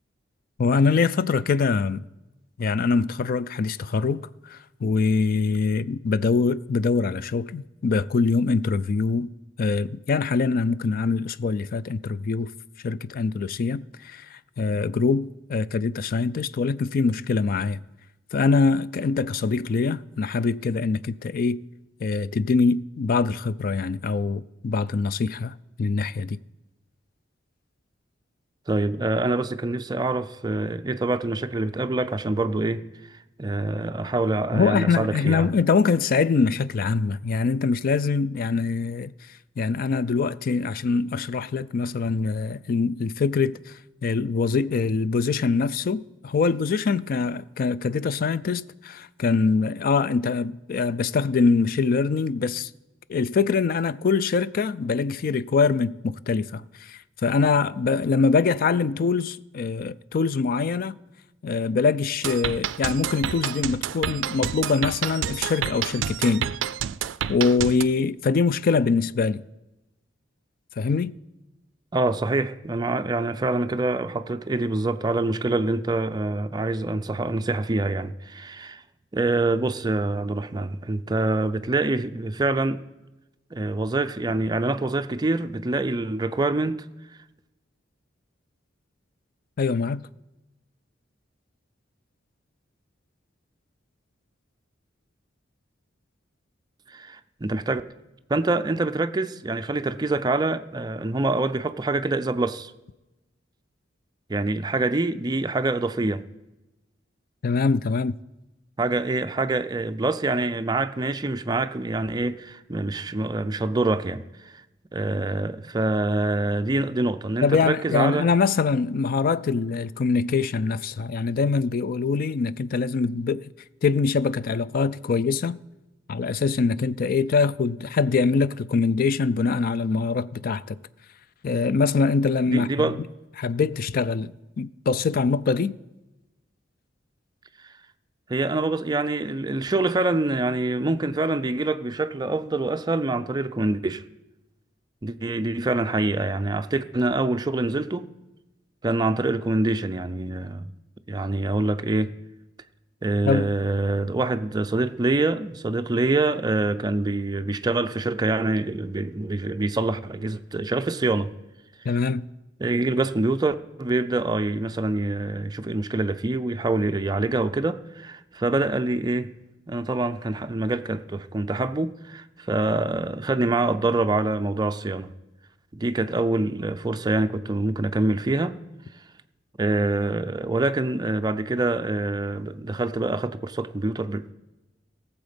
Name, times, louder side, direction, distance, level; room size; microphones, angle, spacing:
voice 1, 0.6-2.0 2.6-9.3 9.6-12.5 12.8-17.8 18.3-21.6 22.0-26.4 34.5-39.1 39.6-43.6 44.0-52.7 53.1-61.0 61.4-66.5 67.3-69.4 70.8-71.2 89.6-90.0 107.4-108.2 117.4-123.5 123.8-125.6 126.1-130.8 131.4-132.9 133.4-135.7 153.3-153.5 161.9-162.3, left 4 dB, 50° left, 0.3 m, -23 dB
voice 2, 28.7-32.8 33.4-35.5 71.9-78.8 79.1-82.8 83.5-86.9 96.9-97.8 98.3-102.7 104.3-106.3 108.8-114.6 114.9-118.3 132.5-133.0 137.6-137.7 138.3-144.0 145.0-148.1 148.8-150.7 151.1-152.1 153.0-161.3 162.6-169.3 169.7-175.1 175.7-178.6 179.6-184.3, right 2 dB, 20° right, 0.4 m, -25 dB
sound 1, 62.2-67.8, right 9 dB, 80° right, 0.4 m, -29 dB
17.0 x 7.3 x 5.1 m
head